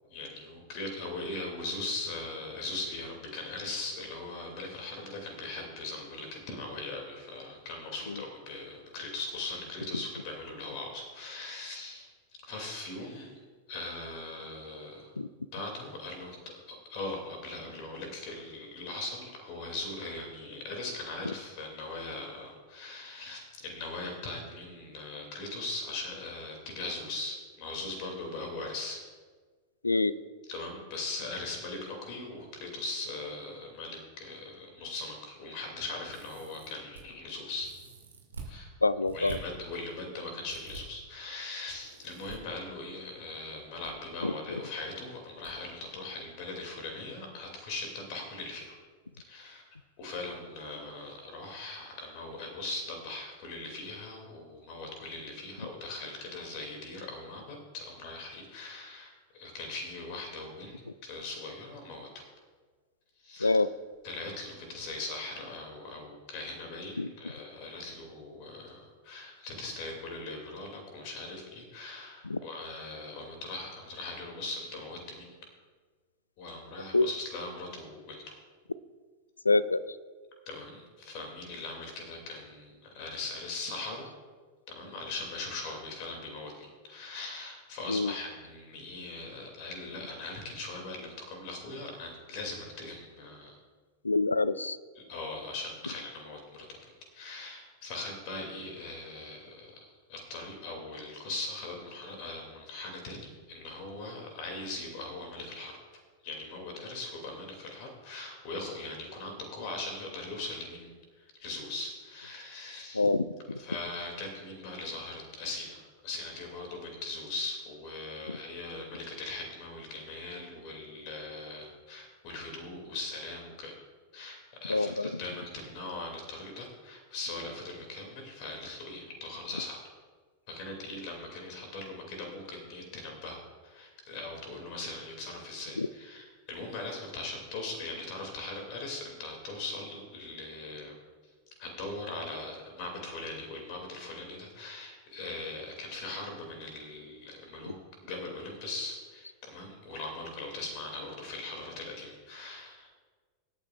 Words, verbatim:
يعني وكريت او ايه وزوس آه، ازوس ايه يا رب، كان ارس اللي هو ملك الحرب ده كان بيحب زي ما بقول لك الدمويه قوي، فكان مبسوط قوي ب- بكريتوس، خصوصا ان كريتوس كان بيعمل اللي هو عاوزه. ففي يوم آه بعته قال له انت، اه قبل قبل ما اقول لك اللي حصل، هو زو يعني ارس كان عارف النوايا النوايا بتاعت مين، آه، كريتوس، عشان آه، تجاه زوس، ما هو زوس برضه يبقى ابو ارس. امم. تمام، بس ارس ملك نقي وكريتوس آه، ملك آه، نص نقي، ومحدش عارف ان هو كان ابن زوس. فاهمك واللي اه. مات واللي مات ده ما كانش ابن زوس. المهم قال له ايه، آه، ملعب بيه بقى وضايقه في حياته، قام راح قال له انت هتروح البلد الفلانية هتخش تدبح كل اللي فيها. وفعلا آه، راح مو... بص دبح كل اللي فيها وموت كل اللي فيها، ودخل كده زي دير او معبد، قام رايح ايه، كان في واحدة وبنت صغيرة موتهم. اه. طلعت له كده زي ساحرة أو أو كاهنة باين، آه، قالت له آه، أنت تستاهل كل اللي يجرالك ومش عارف إيه. وقامت راح قامت راح قال له بص أنت موتت مين، وقام رايح أوف. باصص لها مراته وبنته. ساتر. تمام، فمين اللي عمل كده؟ كان أرس أرس سحره، تمام، علشان ما يشوفش هو بي- فعلا بيموت مين. امم. فأصبح إن إيه، قال لأ أنا هركن شوية بقى الانتقام لأخويا، أنا لازم أنتقم. من ارس. اه عشان خلاني اموت مرات وبنتي. فخد بقى ايه، آه الطريق او القصة خدت منحنى آه منحنى تاني، ان هو عايز يبقى هو ملك الحرب، يعني يموت ارس ويبقى ملك الحرب، وياخد يعني يكون عنده قوة عشان يقدر يوصل لمين، لزوس. اه. فجت مين بقى اللي ظهرت؟ أثينا. أثينا دي برضه بنت زوس، وهي ملكة الحكمة والجمال وال والهدوء والسلام وكده. اه. فضلت دايما تمنعه عن الطريق ده، بس هو لا، فضل مكمل. فقالت له ايه، طب خلاص هساعده. فكانت ايه لما كان بتحضر له مكيدة ممكن ايه تنبهه، او تقول له مثلا يتصرف ازاي. المهم قالت له انت عشان توصل يعني تعرف تحارب ارس، انت هتوصل ل هتدور على معبد فلاني، والمعبد الفلاني ده آه، كان في حرب بين الملوك جبل اوليمبس، تمام، والعمالقة، لو تسمع عنها برضو في الحضارات القديمة.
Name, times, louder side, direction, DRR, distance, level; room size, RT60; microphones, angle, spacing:
voice 1, 0.1-12.1 12.4-13.3 13.7-15.1 15.5-16.4 16.7-29.0 30.5-37.7 38.4-38.7 39.1-48.8 49.2-49.6 50.0-62.2 63.2-63.5 64.0-75.4 76.4-78.4 80.5-84.0 84.7-93.6 94.9-105.8 106.2-110.9 111.2-113.0 113.6-123.8 124.1-129.8 130.5-141.0 141.6-147.7 148.0-152.9, left 2 dB, 45° left, 2 dB, 2.6 m, -40 dB
sound 1, 36.1-37.0 37.6-38.5 39.0-39.4 40.5-40.8 41.7-42.4 43.5-43.9 44.2-44.3 45.4-45.5 45.9-46.0, right 5 dB, 70° right, 2.2 m, -46 dB
voice 2, 38.8-39.4 44.2-44.3 63.4-63.7 67.0-67.1 72.3-72.4 76.9-77.1 79.5-79.8 87.9-88.1 94.0-94.8 112.9-113.6 124.7-125.1 135.8-135.9, left 3 dB, 80° left, 17 dB, 0.4 m, -26 dB
25.5 x 9.0 x 2.5 m, 1.5 s
figure-of-eight pair, 90°, 0 cm